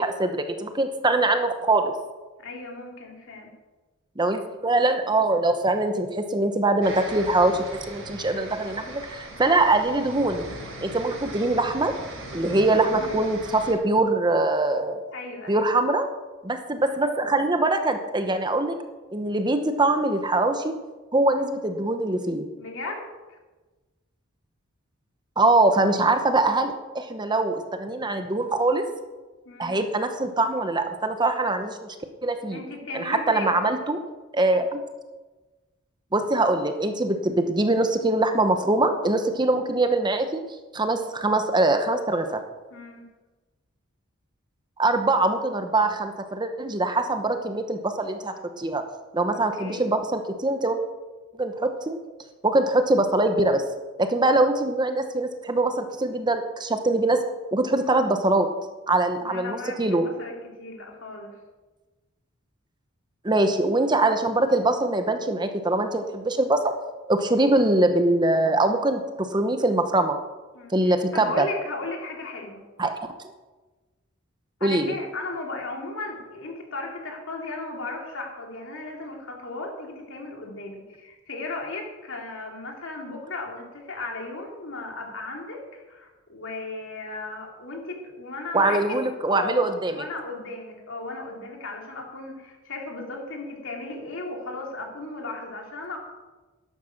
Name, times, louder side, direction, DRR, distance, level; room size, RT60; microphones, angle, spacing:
voice 1, 0.0-1.9 4.2-10.4 10.8-11.9 12.3-15.0 15.5-16.1 16.4-18.7 19.1-20.7 21.1-22.5 25.4-28.8 29.6-31.8 32.2-32.6 32.9-34.0 34.3-34.8 36.1-40.4 40.7-42.4 44.8-48.8 49.1-50.8 51.4-52.0 52.4-53.6 54.0-57.2 57.5-58.5 58.9-60.1 63.2-66.6 67.1-70.2 70.7-71.5 72.8-72.9 74.6-74.9 88.5-89.9, right 2 dB, 20° right, 7 dB, 0.9 m, -23 dB
voice 2, 2.4-3.5 12.9-13.2 15.1-15.6 22.6-23.1 29.4-29.7 32.5-33.6 42.7-43.0 49.3-49.9 57.7-58.1 59.2-60.3 60.6-61.3 70.5-72.6 74.6-89.0 89.3-96.0, left 2 dB, 60° left, 0 dB, 3.1 m, -36 dB
sound 1, 6.8-13.7, right 2 dB, 60° right, 5.0 m, -39 dB
12.0 x 11.5 x 6.5 m, 1.2 s
head